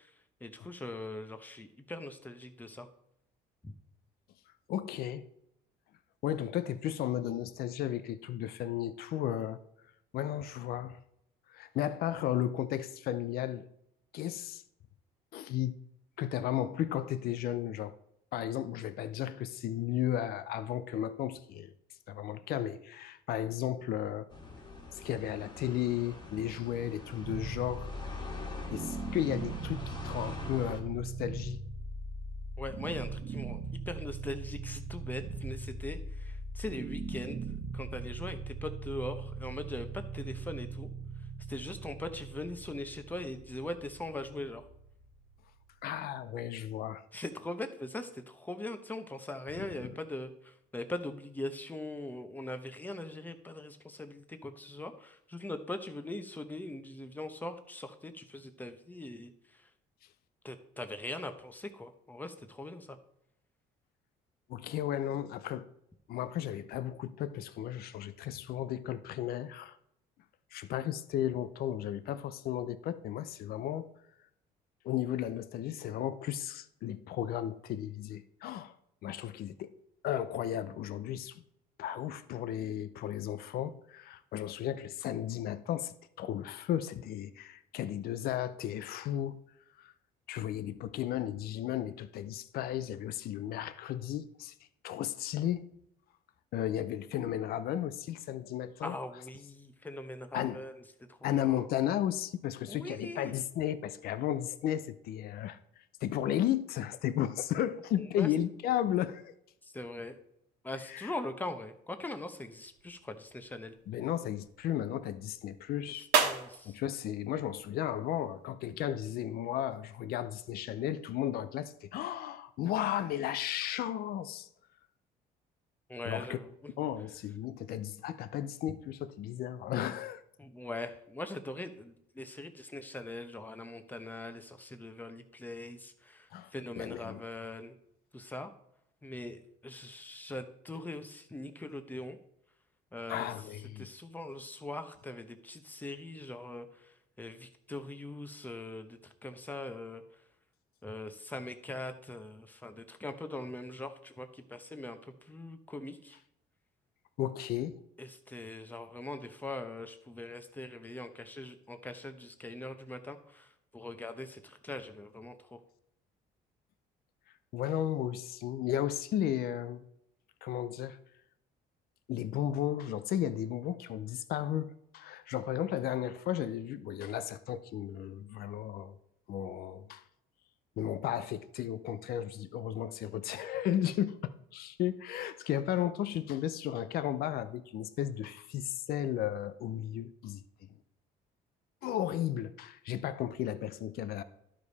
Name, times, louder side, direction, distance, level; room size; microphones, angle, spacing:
voice 1, 0.4-2.9 3.6-3.7 32.6-33.6 33.9-37.4 37.7-40.9 41.5-44.6 47.1-59.3 60.4-63.0 98.8-100.7 101.3-101.6 102.7-103.3 108.2-108.3 109.7-110.2 110.6-113.7 116.2-116.8 125.9-126.7 130.4-136.3 136.5-137.7 138.1-138.5 139.0-142.2 142.9-143.3 143.8-146.7 147.2-150.0 150.8-155.0 155.3-156.2 158.0-163.5 163.7-165.4, left 2 dB, 10° left, 0.9 m, -41 dB
voice 2, 4.7-5.2 6.2-9.6 10.1-11.0 11.5-13.7 14.1-14.6 15.3-15.8 16.2-17.9 18.3-21.7 22.1-24.3 24.9-27.9 28.7-31.6 45.8-47.0 49.6-49.9 64.5-65.7 66.1-69.8 70.5-73.9 74.8-78.7 79.0-79.7 80.0-81.4 81.8-89.4 89.8-89.9 90.3-94.5 94.8-95.6 96.5-99.0 100.3-100.6 101.2-109.3 110.8-111.1 113.9-116.1 116.7-124.5 126.0-126.4 126.8-130.2 136.3-137.2 143.1-143.9 157.2-157.8 167.5-169.8 170.4-171.0 172.1-174.7 174.9-178.9 179.3-180.0 180.8-190.4 191.8-194.2, left 11 dB, 65° left, 0.5 m, -34 dB
sound 1, 24.3-30.8, left 3 dB, 25° left, 1.7 m, -45 dB
sound 2, 27.2-46.2, right 3 dB, 40° right, 1.2 m, -40 dB
sound 3, 112.5-118.4, right 6 dB, 75° right, 1.4 m, -37 dB
11.5 x 5.1 x 4.1 m
cardioid pair, 110°, 17 cm